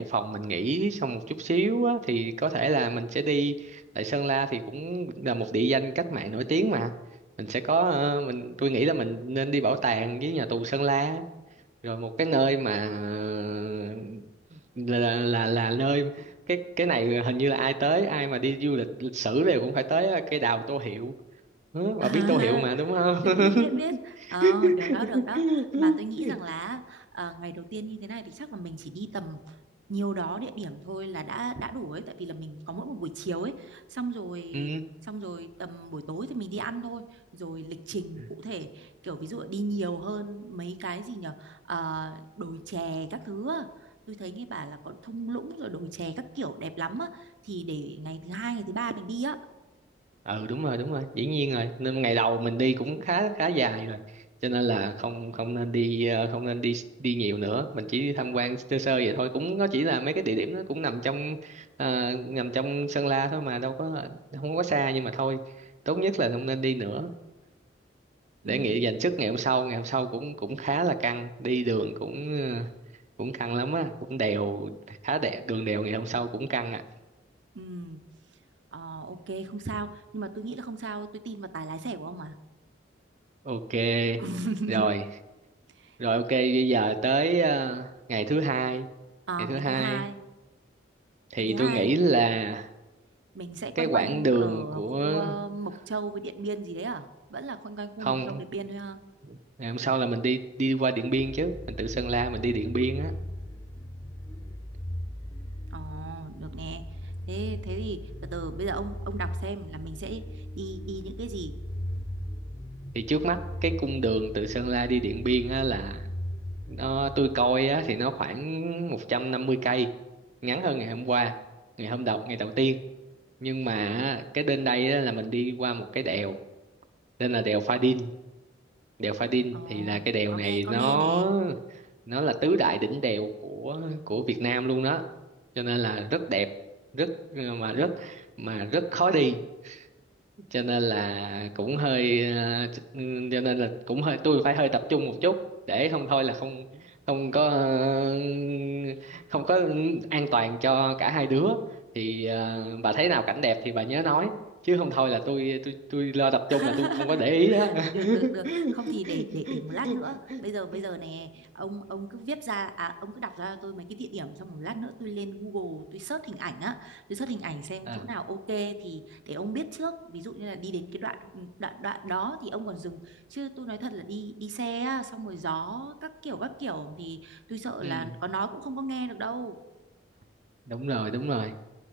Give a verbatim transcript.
phòng mình nghỉ xong một chút xíu á, thì có thể là mình sẽ đi. Tại Sơn La thì cũng là một địa danh cách mạng nổi tiếng mà. Mình sẽ có ờ, mình tôi nghĩ là mình nên đi bảo tàng với nhà tù Sơn La. Rồi một cái nơi mà là là là, là nơi, cái cái này hình như là ai tới, ai mà đi du lịch lịch sử đều cũng phải tới ờ, cây đào Tô Hiệu. Hứ, bà biết Tô Hiệu À, mà đúng không? biết biết biết biết. Ờ, được đó được đó. Mà tôi nghĩ rằng là ờ, ngày đầu tiên như thế này thì chắc là mình chỉ đi tầm nhiều đó địa điểm thôi là đã đã đủ ấy, tại vì là mình có mỗi một buổi chiều ấy, xong rồi Ừ. xong rồi tầm buổi tối thì mình đi ăn thôi, rồi lịch trình cụ thể kiểu ví dụ là đi nhiều hơn mấy cái gì nhở. Ờ, đồi chè các thứ á. Tôi thấy nghe bảo là có thung lũng rồi đồi chè các kiểu đẹp lắm á, thì để ngày thứ hai ngày thứ ba mình đi á. Ừ, đúng rồi đúng rồi, dĩ nhiên rồi, nên ngày đầu mình đi cũng khá khá dài rồi, cho nên là không không nên đi ờ, không nên đi đi nhiều nữa, mình chỉ đi tham quan sơ sơ vậy thôi, cũng nó chỉ là mấy cái địa điểm nó cũng nằm trong ờ, nằm trong Sơn La thôi mà, đâu có không có xa, nhưng mà thôi, tốt nhất là không nên đi nữa, Ừ. để nghỉ dành sức ngày hôm sau. Ngày hôm sau cũng cũng khá là căng, đi đường cũng ờ, cũng căng lắm á, cũng đèo khá đẹp, đường đèo ngày hôm sau cũng căng à. Ừ. Ờ, ok không sao, nhưng mà tôi nghĩ là không sao, tôi tin vào tài lái xe của ông mà. Ok rồi. Rồi ok, bây giờ tới ờ, ngày thứ hai. Ngày Ờ, thứ ngày thứ hai hai ngày thứ thì tôi hai nghĩ là mình sẽ cái quanh quãng quanh đường ở khu của, ờ, Mộc Châu với Điện Biên gì đấy à? Vẫn là quanh quanh khu Mộc Châu Điện không, Biên thôi ha. ngày hôm sau là mình đi đi qua Điện Biên chứ, mình từ Sơn La mình đi Điện Biên á. Ờ, được nè. Thế thế thì từ từ bây giờ ông ông đọc xem là mình sẽ đi đi những cái gì. Thì trước mắt cái cung đường từ Sơn La đi Điện Biên á là, nó tôi coi á thì nó khoảng một trăm năm mươi cây, ngắn hơn ngày hôm qua, ngày hôm đầu ngày đầu tiên. Nhưng mà á, cái đến đây á, là mình đi qua một cái đèo tên là đèo Pha Đin. Đèo Pha Đin Ờ, thì là cái đèo có nghe này có nghe nè. nó nó là tứ đại đỉnh đèo của của Việt Nam luôn đó, cho nên là rất đẹp, rất mà rất mà rất khó đi, cho nên là cũng hơi ờ, cho nên là cũng hơi tôi phải hơi tập trung một chút, để không thôi là không không có ờ, không có an toàn cho cả hai đứa. Thì ờ, bà thấy nào cảnh đẹp thì bà nhớ nói, chứ không thôi là tôi tôi tôi lo tập trung là tôi không có để ý đó. Được được được, không thì để để để một lát nữa, bây giờ bây giờ nè, ông ông cứ viết ra, à ông cứ đọc ra cho tôi mấy cái địa điểm, xong một lát nữa tôi lên Google tôi search hình ảnh á, tôi search hình ảnh xem chỗ À, nào ok, thì để ông biết trước, ví dụ như là đi đến cái đoạn đoạn đoạn đó thì ông còn dừng, chứ tôi nói thật là đi đi xe á, xong rồi gió các kiểu các kiểu thì tôi sợ là ừ, có nói cũng không có nghe được đâu. đúng rồi đúng rồi.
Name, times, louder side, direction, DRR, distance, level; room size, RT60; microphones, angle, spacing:
voice 1, 0.0-6.9 7.4-11.2 11.8-21.1 21.7-23.8 24.4-26.3 34.5-34.8 50.3-65.4 65.9-67.1 68.4-72.7 73.2-76.8 83.4-84.2 84.7-85.0 86.0-88.9 89.4-90.1 91.3-92.7 93.8-95.3 98.0-98.4 99.2-103.1 112.9-116.1 116.7-119.9 120.4-121.3 121.8-122.8 123.4-126.4 127.2-128.1 129.0-131.6 132.1-135.0 135.6-136.5 136.9-139.4 139.6-139.9 140.5-145.4 145.7-151.6 151.9-154.3 154.6-160.0 160.3-160.4 160.7-160.8 167.9-168.0 177.8-178.1 180.7-181.5, right 3 dB, 40° right, 12 dB, 0.6 m, -27 dB
voice 2, 22.0-22.7 23.2-23.9 24.3-25.4 25.8-29.6 29.9-34.7 35.1-43.7 44.1-49.4 68.4-68.8 77.5-78.0 78.7-82.4 84.2-84.9 85.8-86.0 89.3-90.2 91.5-92.1 93.3-99.0 105.7-110.2 110.5-111.6 129.5-130.0 130.3-131.3 156.5-157.7 157.9-158.4 158.7-179.6, right 3 dB, 80° right, 12 dB, 0.7 m, -34 dB
sound 1, 101.2-118.0, equal, 20° left, 0.6 m, -37 dB
12.0 x 9.7 x 5.1 m, 1.1 s
head